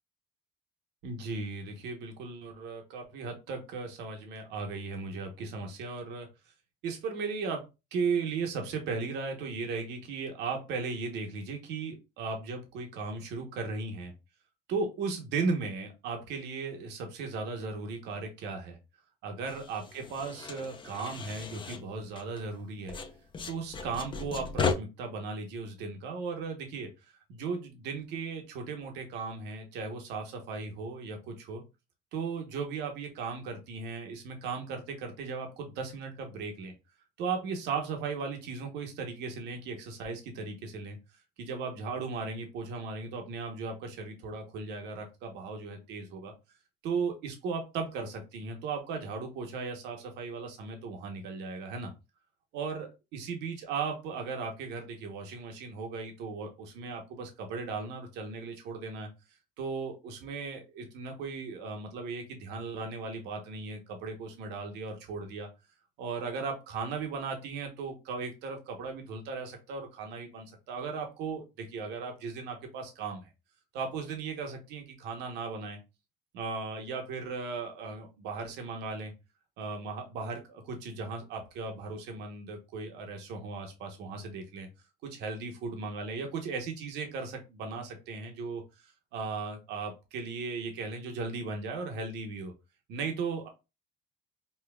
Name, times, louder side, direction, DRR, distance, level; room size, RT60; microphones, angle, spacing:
voice 1, 1.0-6.3 6.8-7.6 7.9-14.1 14.7-18.8 19.2-23.0 23.5-26.9 27.3-31.6 32.1-36.7 37.2-41.0 41.4-46.3 46.8-51.9 52.5-59.1 59.6-65.5 66.0-73.3 73.7-75.8 76.3-79.1 79.6-84.7 85.0-92.5 92.9-93.5, right 4 dB, 85° right, 3 dB, 0.9 m, -37 dB
sound 1, 19.5-22.6 22.9-24.7, left 5 dB, 30° left, 0.5 m, -36 dB
5.5 x 2.3 x 2.2 m, 0.27 s
cardioid pair, 110°, 17 cm